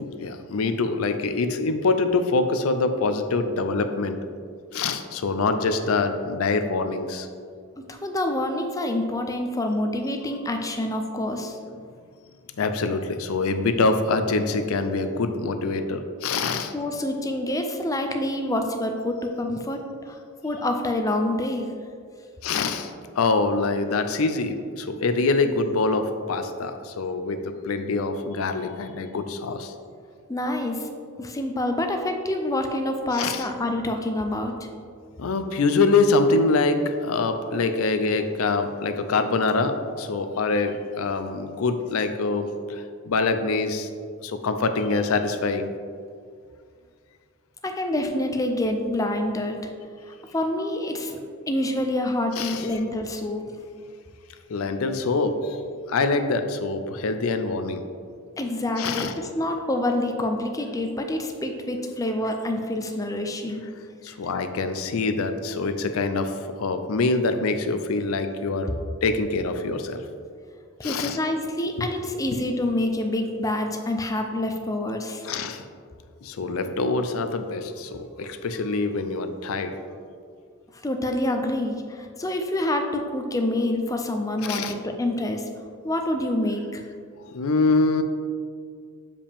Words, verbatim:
Yeah, me too. Like it's important to focus on the positive development, so not just the dire warnings. Though the warnings are important for motivating action, of course. Absolutely. So a bit of urgency can be a good motivator. So, switching gears slightly, what's your go to comfort food after a long day? Oh, like that's easy. So a really good bowl of pasta. So with plenty of garlic and a good sauce. Nice, simple but effective. What kind of pasta are you talking about? Uh, usually something like uh, like a, a uh, like a carbonara. So or a um, good like a bolognese. So comforting and satisfying. I can definitely get blinded. For me, it's usually a hearty lentil soup. Lentil soup. I like that soup. Healthy and warming. Exactly. It's not overly complicated, but it's picked with flavor and feels nourishing. So I can see that. So it's a kind of uh, meal that makes you feel like you are taking care of yourself. Precisely, and it's easy to make a big batch and have leftovers. So leftovers are the best. So especially when you are tired. Totally agree. So, if you had to cook a meal for someone wanted to impress, what would you make? Hmm.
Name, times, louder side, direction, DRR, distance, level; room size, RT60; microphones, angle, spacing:
voice 1, 0.0-4.2 4.7-7.3 12.6-16.7 22.4-29.7 33.1-33.4 35.2-43.9 44.2-45.7 52.3-52.7 54.5-55.6 55.9-57.9 58.8-59.1 64.0-68.7 69.0-70.0 70.8-71.2 71.8-71.9 75.2-75.6 76.2-79.7 84.4-84.7 87.3-88.0, left 3 dB, 90° left, 8 dB, 0.5 m, -25 dB
voice 2, 7.8-11.6 16.7-21.7 30.3-30.9 31.2-34.7 47.6-49.6 50.1-51.2 51.5-53.4 58.4-63.6 70.8-75.3 80.8-85.5 85.8-86.8, left 1 dB, 15° left, 4 dB, 0.4 m, -27 dB
6.9 x 5.1 x 3.5 m, 2.2 s
head